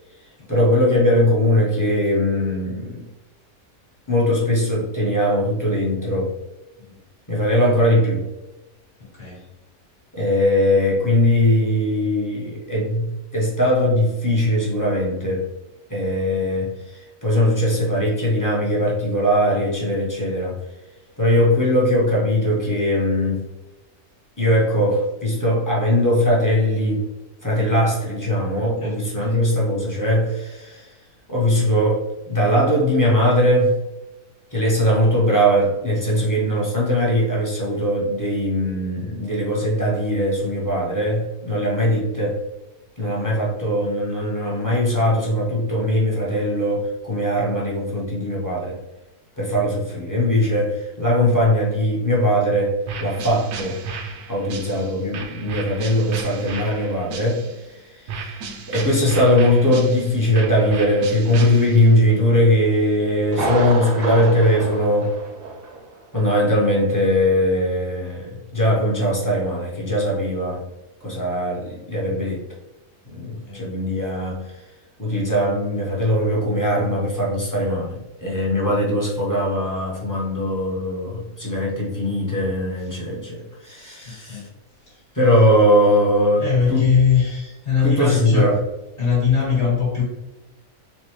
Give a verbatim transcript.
Però quello che abbiamo in comune è che mh, molto spesso teniamo tutto dentro, mio fratello ancora di più. Ok. Eh, quindi è, è stato difficile sicuramente. Eh, poi sono successe parecchie dinamiche particolari, eccetera, eccetera. Però io quello che ho capito è che mh, io, ecco, visto avendo fratelli, fratellastri, diciamo, ho Certo. vissuto anche questa cosa, cioè ho vissuto dal lato di mia madre, che lei è stata molto brava, nel senso che nonostante magari avesse avuto dei, mh, delle cose da dire su mio padre, non le ha mai dette, non ha mai fatto, non, non- non ha mai usato soprattutto me e mio fratello come arma nei confronti di mio padre per farlo soffrire. Invece la compagna di mio padre l'ha fatto, ha utilizzato mio, mio fratello per saltellare mio padre. E questo è stato molto difficile da vivere, perché comunque tu vedi un genitore che solo quando squillava il telefono fondamentalmente già cominciava a stare male, che già sapeva cosa gli avrebbe detto. Cioè, quindi eh, utilizzava mio fratello proprio come arma per farlo stare male. E mio padre tipo sfogava fumando sigarette infinite, eccetera, eccetera. Però Eh, tu- perché è una tutto si dinamica, supera. è una dinamica un po' più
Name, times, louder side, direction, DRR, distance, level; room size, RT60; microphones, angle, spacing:
voice 1, 0.5-3.0 4.1-6.3 7.3-8.2 10.1-15.5 15.9-20.6 21.2-23.4 24.4-27.0 27.4-30.9 31.3-33.7 34.5-42.4 43.0-48.7 49.4-53.8 54.3-57.4 57.7-65.1 66.1-70.6 71.0-72.4 73.1-74.4 75.0-84.4 85.1-86.9 87.8-88.6, equal, 20° left, -5 dB, 0.6 m, -20 dB
voice 2, 28.8-29.4 73.4-73.6 84.1-84.5 86.4-88.5 89.0-90.0, left 6 dB, 40° left, -7 dB, 1.6 m, -21 dB
sound 1, 52.9-57.7 58.1-62.0, right 4 dB, 65° right, 0.7 m, -34 dB
Thunder, 63.3-65.9 66.1-66.2 66.8-66.9, right 2 dB, 90° right, 1.3 m, -27 dB
4.5 x 2.2 x 2.9 m, 1.0 s
omnidirectional pair, 1.6 m